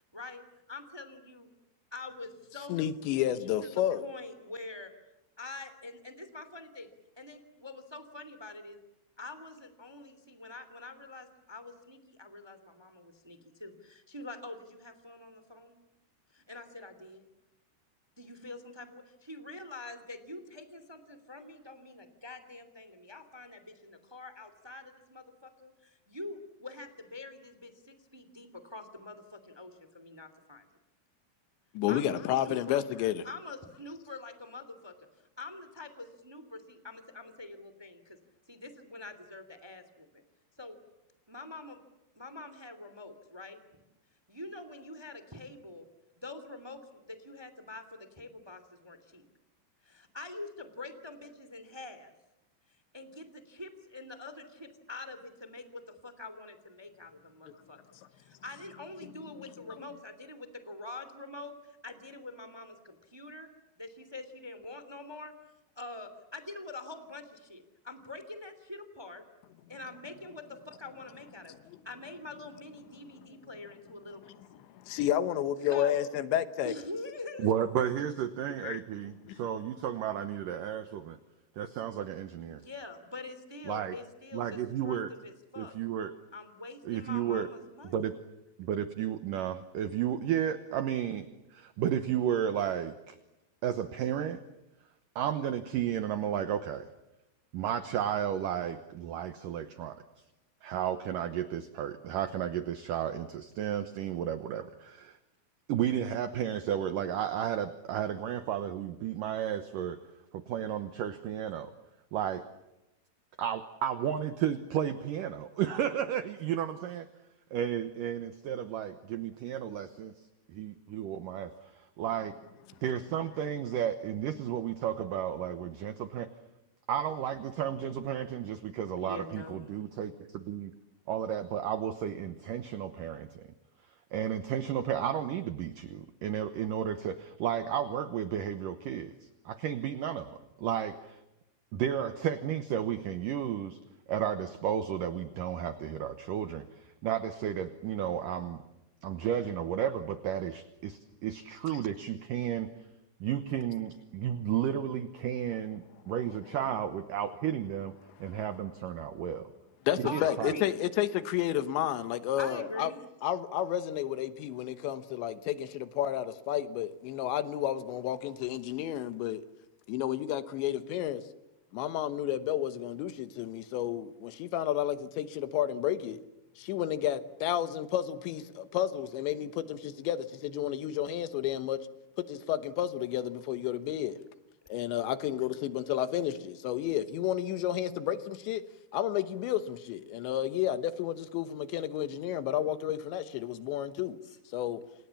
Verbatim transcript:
right? I'm telling you, I was so sneaky as the fuck. To the point where I and, and this is my funny thing. And then what was so funny about it is I wasn't only see when I when I realized I was sneaky, I realized my mama was sneaky too. She was like, "Oh, did you have fun on the phone?" And I said, "I did." Do you feel some type of way? She realized that you taking something from me don't mean a goddamn thing to me. I'll find that bitch in the car outside of this motherfucker. You would have to bury this bitch six feet deep across the motherfucking ocean for me not to find it. But we got a private investigator. I'm a snooper like a motherfucker. I'm the type of snooper. See, I'm gonna, I'm gonna tell you a little thing, because see, this is when I deserve the ass whooping. So my mama, my mom had remotes, right? You know, when you had a cable, those remotes that you had to buy for the cable boxes weren't cheap. I used to break them bitches in half and get the chips and the other chips out of it to make what the fuck I wanted to make out of them motherfuckers. I didn't only do it with the remotes. I did it with the garage remote. I did it with my mama's computer that she said she didn't want no more. Uh, I did it with a whole bunch of shit. I'm breaking that shit apart, and I'm making what the fuck I want to make out of it. I made my little mini D V D player into a little P C. See, I want to whoop your ass in back taxes. Well, but here's the thing, A P. So you talking about I needed an ass whooping. That sounds like an engineer. Yeah, but it's still like it's still like if you were if you were I'm wasting if you were but if but if you no if you yeah I mean but if you were like as a parent, I'm gonna key in and I'm like, okay, my child like likes electronics. How can I get this per how can I get this child into STEM, STEAM, whatever, whatever. We didn't have parents that were like I, I had a I had a grandfather who beat my ass for, for playing on the church piano. Like I I wanted to play piano. You know what I'm saying? And and instead of like give me piano lessons, he he whooped my ass. Like there's some things that, and this is what we talk about like with gentle parent. I don't like the term gentle parenting just because a lot of people do take it to be all of that, but I will say intentional parenting. And intentional parent, I don't need to beat you in in order to, like, I work with behavioral kids. I can't beat none of them. Like, there are techniques that we can use at our disposal that we don't have to hit our children. Not to say that, you know, I'm I'm judging or whatever, but that is it's it's true that you can you can you literally can raise a child without hitting them and have them turn out well. That's a fact. It takes it takes a creative mind. Like uh, I, I I resonate with A P when it comes to like taking shit apart out of spite. But you know, I knew I was gonna walk into engineering. But you know, when you got creative parents, my mom knew that belt wasn't gonna do shit to me. So when she found out I like to take shit apart and break it, she went and got thousand puzzle piece puzzles and made me put them shits together. She said, "You want to use your hands so damn much? Put this fucking puzzle together before you go to bed." And uh, I couldn't go to sleep until I finished it. So yeah, if you want to use your hands to break some shit, I'm gonna make you build some shit. And uh, yeah, I definitely went to school for mechanical engineering, but I walked away from that shit. It was boring too. So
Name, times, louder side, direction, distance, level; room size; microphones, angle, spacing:
voice 1, 0.1-0.4 0.7-1.4 1.9-4.9 5.4-6.9 7.1-8.8 9.2-15.8 16.3-17.2 18.2-30.7 31.9-32.8 33.2-38.2 38.5-40.2 40.6-40.8 41.3-41.8 42.1-43.8 44.3-45.8 46.2-49.2 49.8-52.1 52.7-57.8 58.1-63.5 63.8-65.3 65.7-69.2 69.7-71.6 71.8-74.6 75.7-76.0 76.6-77.5 82.6-85.7 86.3-88.0 129.0-129.7 160.0-160.7 162.4-163.0 194.2-194.4, left 2 dB, 10° right, 1.5 m, -45 dB
voice 2, 2.7-4.0 31.8-33.3 74.9-76.7 78.6-78.8 79.3-79.4 159.9-162.9 163.2-169.4 169.9-171.2 171.7-176.2 176.6-181.8 182.3-184.2 184.7-188.6 188.9-194.2 194.5-194.8, left 11 dB, 80° left, 3.4 m, -31 dB
voice 3, 77.4-81.2 81.6-82.6 83.7-83.9 84.3-85.1 85.6-86.1 86.9-87.5 87.9-88.1 88.6-91.3 91.5-93.2 93.6-94.4 95.2-96.9 97.5-100.0 100.6-105.2 105.7-110.0 110.3-111.7 112.1-112.4 113.4-117.1 117.5-122.3 122.8-126.3 126.9-130.7 131.1-133.5 134.1-141.2 141.7-143.8 144.1-148.6 149.0-152.7 153.2-157.9 158.2-159.5 160.0-160.5, right 10 dB, 70° right, 2.2 m, -33 dB
30.0 x 27.5 x 7.2 m
omnidirectional pair, 5.1 m